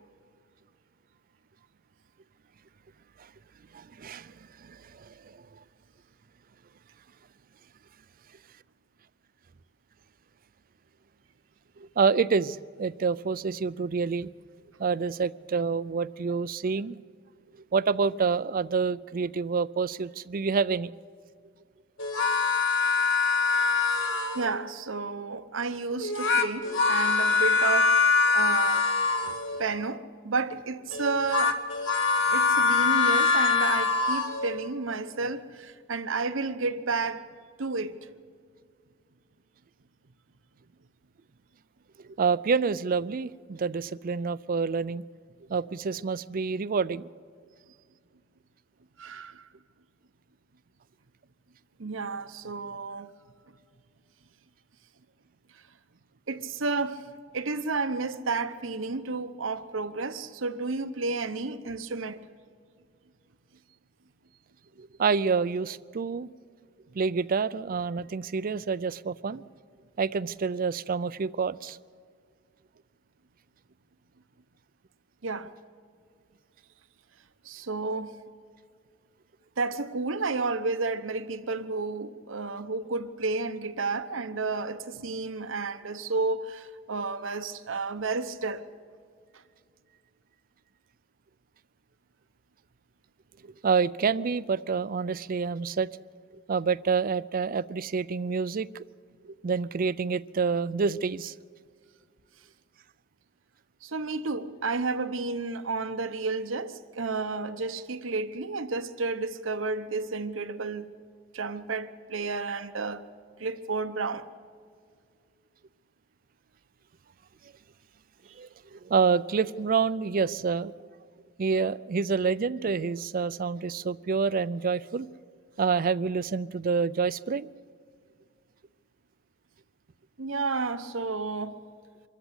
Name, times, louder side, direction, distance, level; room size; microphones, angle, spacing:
voice 1, 3.7-4.3 4.6-5.3 11.8-14.3 14.8-17.0 17.7-20.9 42.2-45.0 45.5-47.1 64.8-66.3 67.0-69.4 70.0-71.8 93.4-95.9 96.5-98.8 99.4-101.3 118.4-120.7 121.4-125.1 125.6-127.5, right 5 dB, 45° right, 0.4 m, -27 dB
sound 1, 22.0-24.6 26.0-29.7 30.9-34.6, left 4 dB, 70° left, 1.5 m, -24 dB
voice 2, 24.3-27.9 28.3-28.9 29.6-31.6 32.3-37.2 37.6-38.1 49.0-49.4 51.8-53.1 56.3-57.1 57.3-62.2 75.2-75.5 77.4-78.1 79.6-88.7 103.8-110.9 111.3-113.0 113.4-114.3 130.2-131.6, right 3 dB, 85° right, 1.0 m, -31 dB
24.5 x 14.0 x 8.1 m
head